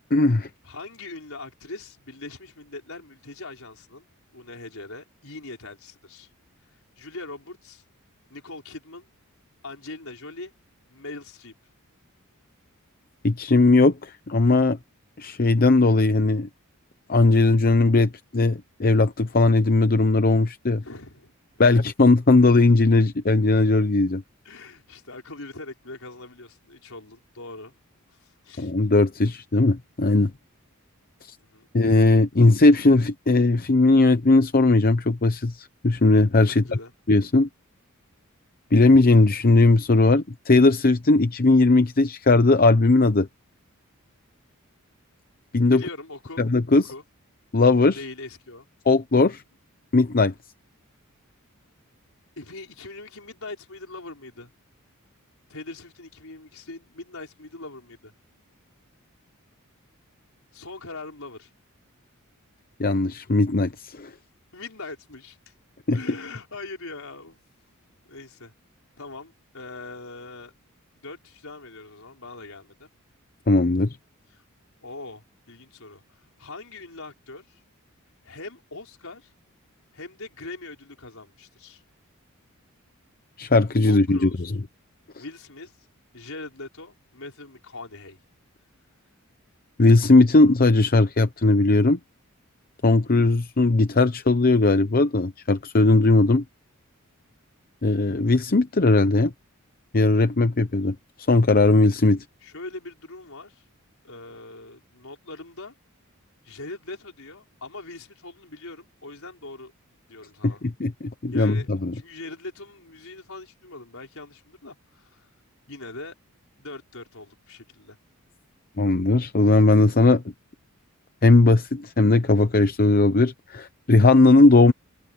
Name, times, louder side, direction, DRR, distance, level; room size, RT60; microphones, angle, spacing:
voice 1, 0.1-0.5 13.2-14.8 15.2-16.5 17.1-20.8 21.6-24.2 28.6-30.3 31.3-31.4 31.7-36.6 37.1-37.5 38.7-43.3 45.5-45.8 46.4-46.9 47.5-48.0 48.9-49.4 49.9-50.3 62.8-64.1 65.9-66.0 73.5-74.0 83.4-84.6 89.8-92.0 92.8-96.4 97.8-99.3 99.9-101.0 101.3-102.2 110.4-111.9 118.8-120.2 121.2-124.7, left 2 dB, 40° left, 0.8 m, -18 dB
voice 2, 0.6-4.1 4.3-6.3 7.0-7.8 8.3-9.1 9.6-10.5 10.9-11.5 20.8-21.8 24.4-27.7 28.1-28.7 31.5-31.7 36.5-36.9 45.7-46.4 46.7-47.0 48.0-48.7 52.4-54.5 55.5-58.1 60.5-61.5 64.5-65.5 65.9-67.4 68.0-68.5 69.0-70.5 71.0-72.9 74.4-74.5 74.8-77.6 78.2-79.3 79.9-81.8 83.9-84.4 85.2-85.8 86.1-88.2 102.4-103.6 104.0-105.7 106.4-109.7 110.1-110.6 111.3-111.7 111.9-115.3 115.7-116.1 116.6-118.0, left 2 dB, 70° left, 5.7 m, -41 dB
open air
head